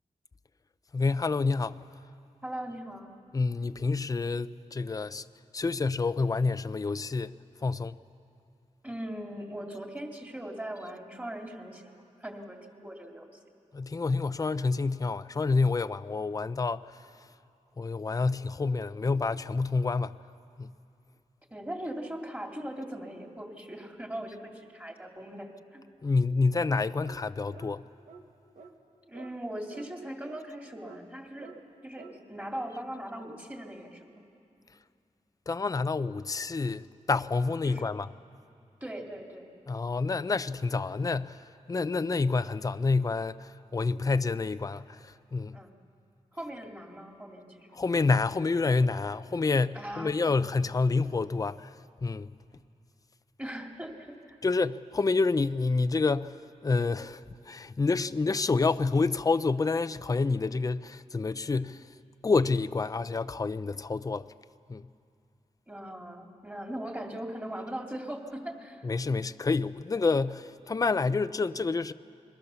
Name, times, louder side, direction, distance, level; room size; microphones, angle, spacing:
voice 1, 0.9-1.8 3.3-5.2 5.5-7.3 7.6-8.0 13.7-17.0 17.8-20.1 20.6-20.7 26.0-27.8 35.5-38.1 39.7-45.6 47.7-51.7 52.0-52.3 54.4-56.4 56.6-61.9 62.2-64.3 64.7-64.9 68.8-71.9, left 4 dB, 25° left, 0.5 m, -28 dB
voice 2, 2.4-3.1 8.8-11.9 12.2-13.3 21.5-25.8 29.1-31.5 31.8-34.2 37.6-37.9 38.8-39.5 45.5-45.7 46.3-47.9 49.7-50.1 53.4-54.4 65.7-68.9, right 1 dB, 15° right, 2.6 m, -40 dB
sound 1, 27.0-27.2 27.5-27.7 28.1-28.3 28.6-28.7 29.1-29.3 29.7-29.9 30.3-30.4 30.8-31.0 31.4-31.6 32.0-32.2, right 4 dB, 80° right, 1.9 m, -48 dB
28.5 x 22.0 x 6.9 m
wide cardioid pair, 130°, 13 cm